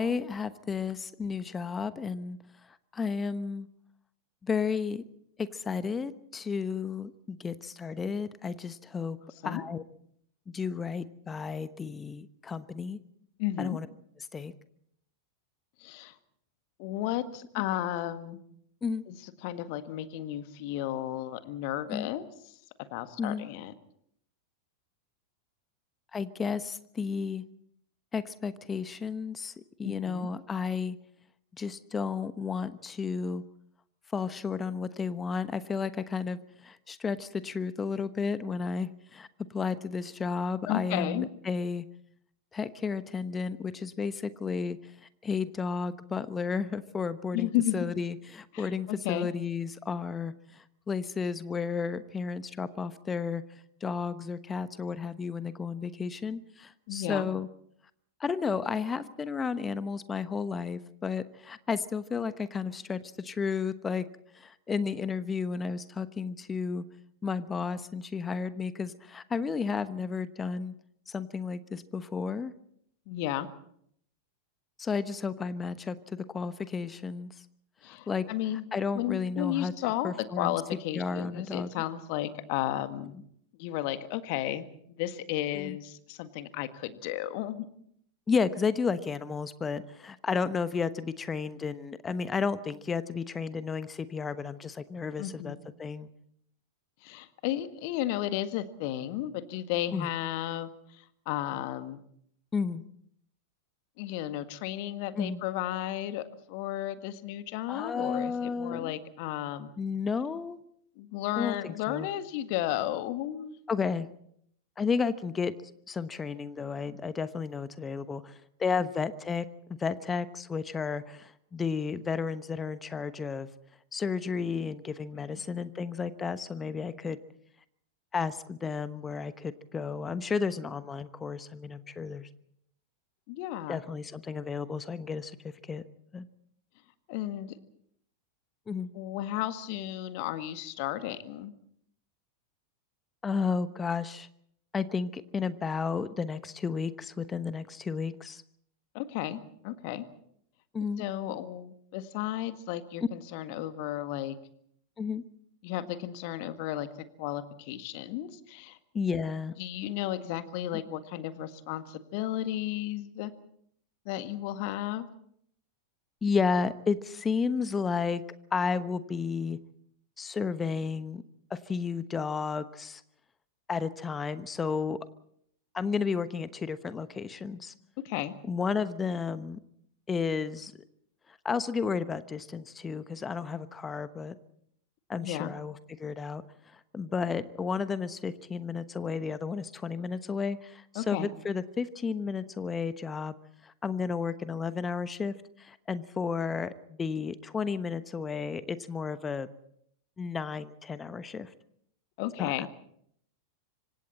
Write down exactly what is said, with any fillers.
I have this new job and I am very excited to get started. I just hope I Awesome. do right by the company. I don't wanna Mhm. make a mistake. What, um, Mhm, is kind of, like, making you feel mhm, nervous about mhm. starting it? I guess the expectations, you Mhm. know, I just don't want to fall short on what they want. I feel like I kind of stretched the truth a little bit when I applied to this job. I am Okay. a pet care attendant, which is basically a dog butler for a boarding facility. Boarding Okay. facilities are places where parents drop off their dogs or cats or what have you when they go on vacation. Yeah. So I don't know. I have been around animals my whole life, but I still feel like I kind of stretched the truth. Like in the interview when I was talking to my boss and she hired me, because I really have never done something like this before. Yeah. So I just hope I match up to the qualifications. I Like, mean, I don't when really when know you how to saw the perform C P R on a qualifications, it dog. sounds like, um, you were like, "Okay, this Mhm. is something I could do." Yeah, because I do like animals, but I don't know if you have to be trained in I mean, I don't think you have to be trained in knowing C P R, but I'm just, like, nervous if that's a Mhm. thing. I you know, it is a thing, but do they Mhm, have, um mhm, you know, training that they mhm. provide for this new job, or is it more Uh, like, um, no, I don't learn think learn so. as you go? Okay. I think I can get s some training, though. I I definitely know it's available. They have vet tech vet techs, which are the veterans that are in charge of surgery and giving medicine and things like that, so maybe I could ask them where I could go. I'm sure there's an online course. I mean, I'm sure there's Yeah, definitely something available so I can get a certificate, but and mhm. w how soon are you starting? Oh gosh. I think in about the next two weeks, within the next two weeks. Okay, okay. Mhm, So, besides, like, your mm, concern over, like mhm. you have the concern over, like, the qualifications, Yeah. do you know exactly, like, what kind of responsibilities that you will have? Yeah, it seems like I will be surveying a few dogs at a time. So I'm going to be working at two different locations. Okay. One of them is, I also get worried about distance too, because I don't have a car, but I'm Yeah. sure I will figure it out. But one of them is fifteen minutes away, the other one is twenty minutes away. So for, Okay. for the fifteen minutes away job, I'm going to work an eleven hour shift. And for the twenty minutes away, it's more of a nine ten hour shift. It's not, a- Okay.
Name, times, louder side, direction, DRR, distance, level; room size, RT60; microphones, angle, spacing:
voice 1, 0.0-2.4 2.9-3.7 4.4-5.0 5.4-9.2 9.4-9.8 10.5-13.0 13.6-13.9 14.3-14.5 18.8-19.0 21.9-22.1 23.2-23.5 26.1-27.4 28.1-29.5 29.8-31.0 31.6-33.4 34.1-39.3 39.5-41.9 42.5-44.8 45.2-53.4 53.8-57.5 58.2-64.1 64.3-66.8 67.2-70.7 71.1-72.5 74.8-77.3 78.1-78.3 78.7-79.7 80.0-80.6 80.9-81.7 85.5-85.8 88.3-96.1 99.9-100.1 102.5-102.8 105.2-105.4 107.7-108.9 109.8-110.6 111.4-112.1 113.7-114.1 114.8-115.5 115.9-123.5 123.9-127.2 128.1-132.3 133.7-135.8 136.1-136.3 138.7-138.9 143.2-144.3 144.7-148.4 150.7-151.0 155.0-155.2 158.9-159.5 166.2-168.2 168.5-169.6 170.2-171.2 171.5-173.0 173.7-175.0 175.7-177.7 178.4-179.6 180.1-180.7 181.4-184.3 185.1-186.4 186.9-193.3 193.6-199.5 200.2-201.5 202.4-202.7, left 5 dB, 20° left, 14 dB, 1.0 m, -32 dB
voice 2, 13.4-13.8 15.8-16.1 16.8-18.4 19.1-19.2 19.4-22.2 22.8-23.7 29.8-30.3 40.7-41.3 47.3-47.8 48.5-49.3 56.9-57.3 73.1-73.5 77.8-78.6 78.9-83.1 83.6-87.7 95.2-95.5 97.0-102.0 104.0-109.7 111.0-113.6 133.3-133.8 137.1-137.5 138.9-141.5 148.9-150.1 151.0-154.3 155.6-156.9 157.2-158.8 159.6-163.3 164.0-165.1 178.0-178.3 185.1-185.5 190.9-191.3 202.2-202.7, left 13 dB, 45° left, 11 dB, 1.7 m, -33 dB
26.0 x 25.5 x 4.3 m, 0.67 s
figure-of-eight pair, 90°, 0 cm